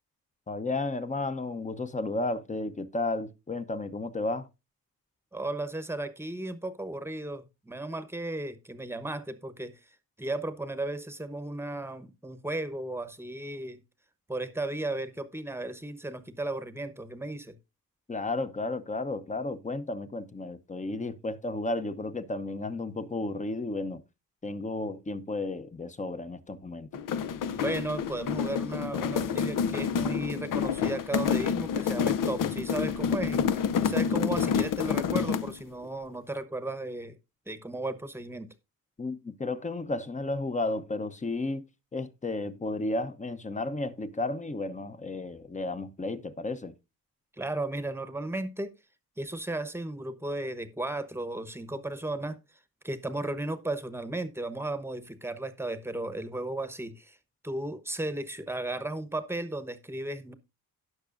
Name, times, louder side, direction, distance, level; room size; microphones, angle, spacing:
voice 1, 0.5-4.5 18.1-24.0 24.4-26.9 39.0-41.6 41.9-46.7, left 2 dB, 20° left, 0.8 m, -33 dB
voice 2, 5.3-9.8 10.2-13.8 14.3-17.6 27.6-37.2 37.5-38.5 47.4-48.7 49.2-52.4 52.8-57.2 57.4-60.3, right 2 dB, 5° right, 1.0 m, -35 dB
sound 1, 26.9-35.6, left 7 dB, 65° left, 0.7 m, -28 dB
17.5 x 6.0 x 2.5 m
cardioid pair, 110°, 35 cm